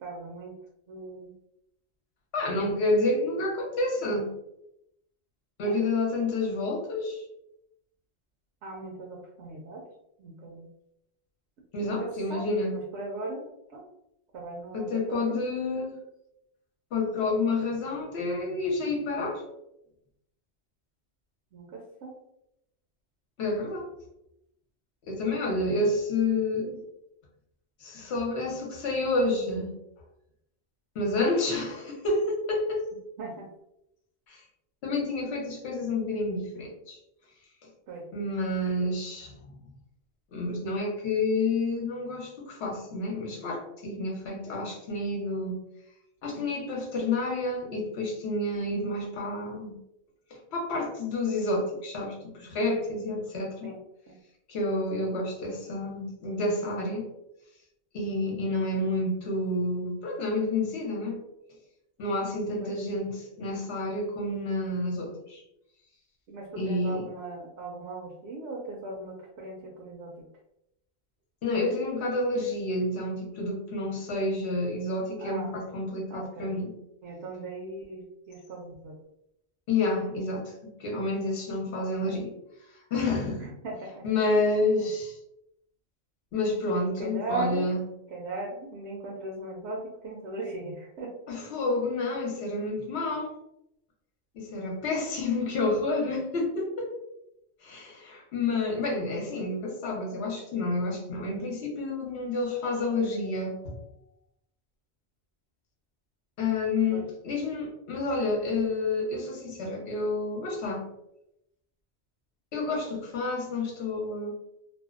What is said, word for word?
estava muito. Ah, não quer dizer que nunca aconteça. A vida dá tantas voltas. Há muitas oportunidades, nunca, nunca Exato, se sabe, imagina. mas por agora, pronto, trabalho num Até pode, laboratório. pode por alguma razão até ir aí parar. Nunca se sabe. É verdade. Eu também, olha, esse, se soubesse o que sei hoje, mas antes, também tinha feito as coisas um bocadinho diferentes. Pois, Mas, mas não é que não gosto do que faço, né? Mas claro que tinha feito, acho que tinha ido, acho que tinha ido para a veterinária e depois tinha ido mais para, para a parte dos exóticos, sabes? Tipo os répteis e etcétera. sim, sim. Que eu, eu gosto dessa, dessa área e, e não é muito, pronto, não é muito conhecida, né? Não há assim tanta Pois. gente nessa área como na- nas outras. Mas tu tens E alguma, alguma alergia ou tens alguma preferência por exóticos? não, eu tenho um bocado de alergia, então tipo, tudo o que não seja exótico é um Ah, bocado complicado para ok. mim. Então daí ias para os exóticos. Yeah, exato, porque ao menos esses não me fazem Ok. alergia. Mas, mas Se pronto, calhar, olha, se calhar, ainda encontras um exótico que tens alergia. fogo, não, isso era muito mau. Isso era péssimo, que horror. Mas, bem, é assim, nunca se sabe, mas eu acho que não, eu acho que não. Em princípio, nenhum deles faz alergia. Ahm, Pois. diz-me, mas olha, eh, eu sou sincera, eu, lá está, eu gosto do que faço, não estou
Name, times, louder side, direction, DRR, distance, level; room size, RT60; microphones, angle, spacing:
voice 1, 0.0-0.5 0.9-1.3 5.6-5.8 8.6-9.8 10.2-10.7 11.8-11.9 12.3-12.4 12.9-13.4 13.7-13.8 14.3-15.4 21.5-21.7 22.0-22.1 33.2-33.5 37.9-38.0 53.6-53.7 54.1-54.2 62.6-62.7 66.3-70.1 75.2-75.5 76.1-76.5 77.0-78.9 81.8-81.9 83.6-83.9 87.0-87.6 88.1-91.1 106.9-107.0, right 2 dB, 90° right, -2 dB, 0.9 m, -38 dB
voice 2, 2.3-4.3 5.6-7.2 11.7-12.8 14.7-15.9 16.9-19.4 23.4-23.9 25.1-26.8 27.8-29.7 30.9-32.8 34.3-34.4 34.8-37.0 38.1-39.3 40.3-45.6 46.2-49.7 50.3-53.7 54.5-57.1 57.9-61.2 62.0-65.4 66.5-67.1 71.4-76.7 79.7-82.3 82.9-83.5 84.0-85.1 86.3-87.8 91.3-93.4 94.3-96.9 97.6-103.8 106.4-110.8 112.5-114.3, left 2 dB, 75° left, -1 dB, 1.0 m, -29 dB
2.5 x 2.0 x 2.3 m, 0.82 s
omnidirectional pair, 1.1 m